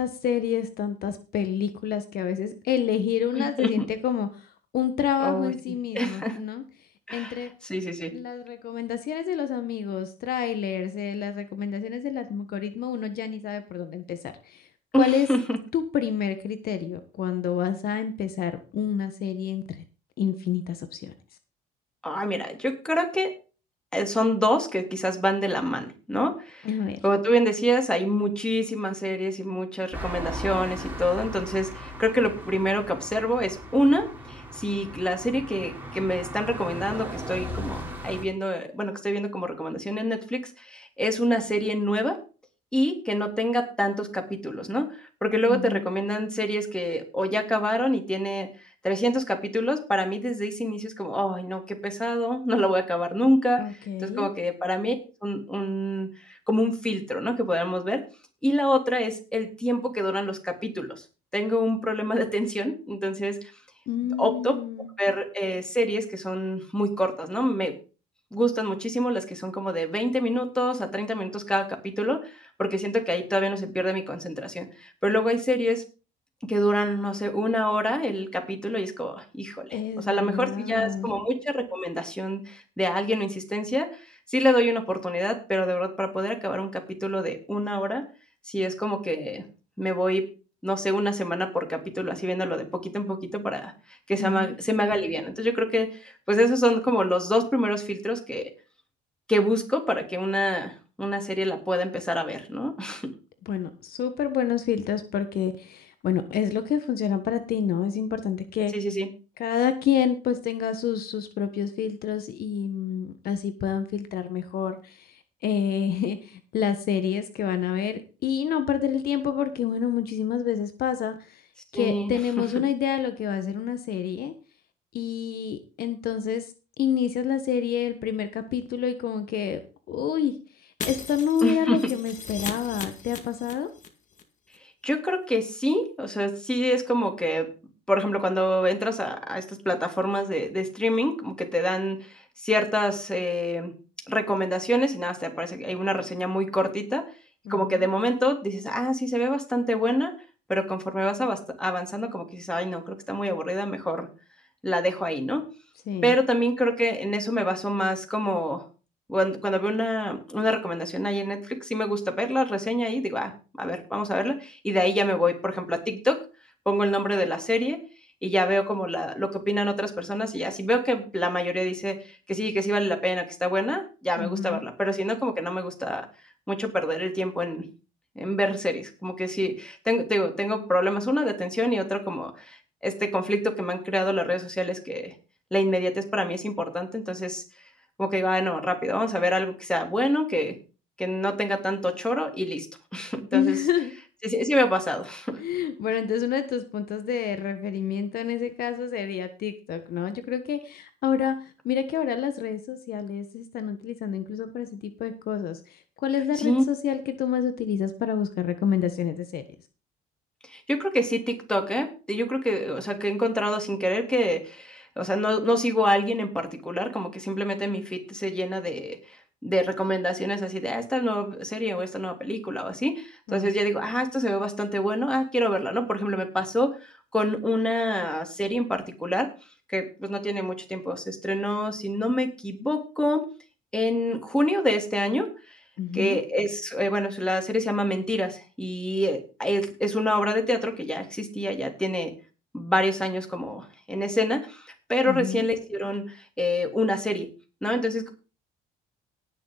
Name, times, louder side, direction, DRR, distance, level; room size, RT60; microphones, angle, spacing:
voice 1, 0.0-4.5 4.7-6.6 7.1-7.5 8.1-14.7 15.0-15.3 15.7-19.8 20.2-21.1 26.6-27.0 45.5-45.9 53.6-54.3 63.9-64.9 79.7-81.1 94.2-94.6 103.4-108.7 109.4-115.2 115.4-121.4 121.7-124.3 124.9-126.5 126.8-129.6 129.9-130.3 130.6-133.7 147.4-147.9 155.9-156.1 174.2-174.6 193.3-193.9 195.4-201.4 201.6-209.4 223.3-223.6 235.8-236.2 245.0-245.5, left 9 dB, 65° left, 10 dB, 1.4 m, -28 dB
voice 2, 3.3-3.8 5.2-6.4 7.1-8.1 14.9-15.6 22.0-23.3 23.9-26.7 27.0-42.2 42.7-48.5 48.8-53.6 54.0-54.9 55.2-58.0 58.4-61.0 61.3-63.5 64.2-64.6 65.0-67.7 68.3-75.8 76.5-88.0 88.5-89.4 89.8-90.2 90.6-93.7 94.1-98.5 99.3-103.1 108.7-109.1 121.7-122.4 131.4-131.8 134.8-137.5 137.9-143.7 144.1-147.0 147.5-150.1 150.5-154.1 154.6-155.4 156.0-158.6 159.1-163.3 163.6-166.2 166.6-167.8 168.2-176.1 176.5-177.6 178.1-185.1 185.5-187.4 188.0-190.5 191.0-192.7 192.9-193.6 194.2-195.4 206.4-206.6 210.5-219.0 219.4-229.3 229.7-233.2 233.7-235.6 235.9-242.1 242.5-247.3 247.6-248.1, equal, 5° left, 3 dB, 3.2 m, -26 dB
sound 1, 29.9-38.2, equal, 10° right, 3.7 m, -37 dB
Shatter, 130.8-133.9 134.1-134.2 134.5-134.6, left 6 dB, 45° left, 2.2 m, -37 dB
18.5 x 6.8 x 4.0 m, 0.33 s
cardioid pair, 110°, 17 cm